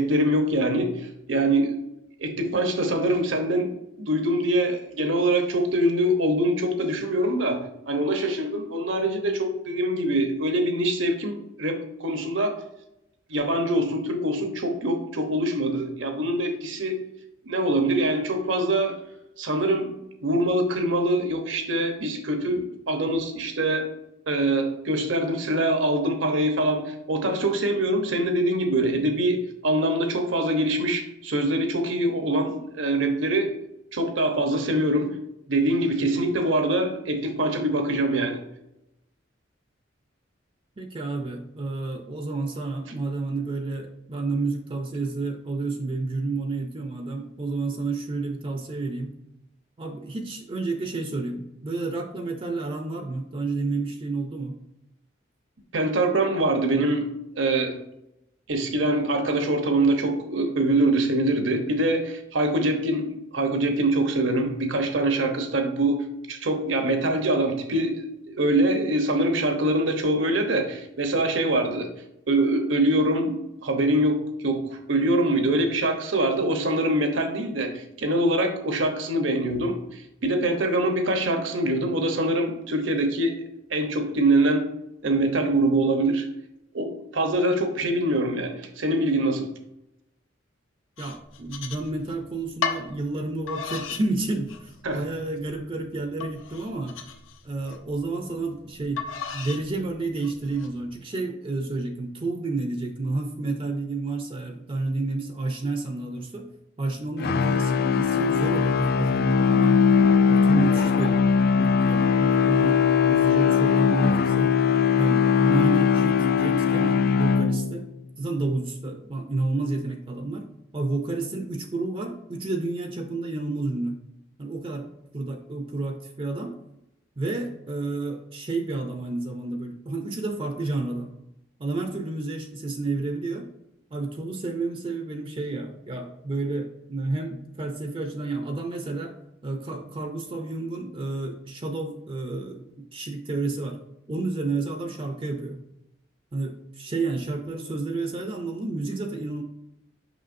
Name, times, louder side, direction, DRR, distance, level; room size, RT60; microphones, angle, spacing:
voice 1, 0.0-1.8 2.2-3.7 4.1-7.6 7.9-12.5 13.3-17.0 17.4-19.0 19.4-19.9 20.2-23.9 24.3-33.5 33.9-35.1 35.5-38.4 55.7-57.1 57.4-57.8 58.5-63.1 63.3-66.0 66.3-68.0 68.3-71.9 72.3-74.2 74.4-74.6 74.9-83.4 83.7-84.6 85.0-86.3 86.7-89.5 94.8-95.0, right 1 dB, 75° right, 4 dB, 0.9 m, -24 dB
voice 2, 40.8-49.1 49.8-54.6 91.0-97.0 97.4-99.1 99.3-106.5 106.8-109.8 110.3-111.2 111.6-112.8 113.1-114.6 115.0-117.9 118.2-120.5 120.7-124.0 124.4-126.6 127.2-131.1 131.6-133.5 133.9-139.1 139.4-142.7 142.9-143.8 144.1-145.6 146.3-149.4, right 3 dB, 30° right, 5 dB, 0.5 m, -30 dB
sound 1, 91.0-92.2 92.6-92.9 93.5-94.1 94.5-95.0 95.5-95.6 96.2-97.8 99.0-99.7 100.2-100.7, left 6 dB, 85° left, 0.7 m, -34 dB
sound 2, 107.2-118.0, left 6 dB, 55° left, 0.3 m, -20 dB
6.2 x 5.7 x 2.6 m, 0.84 s
head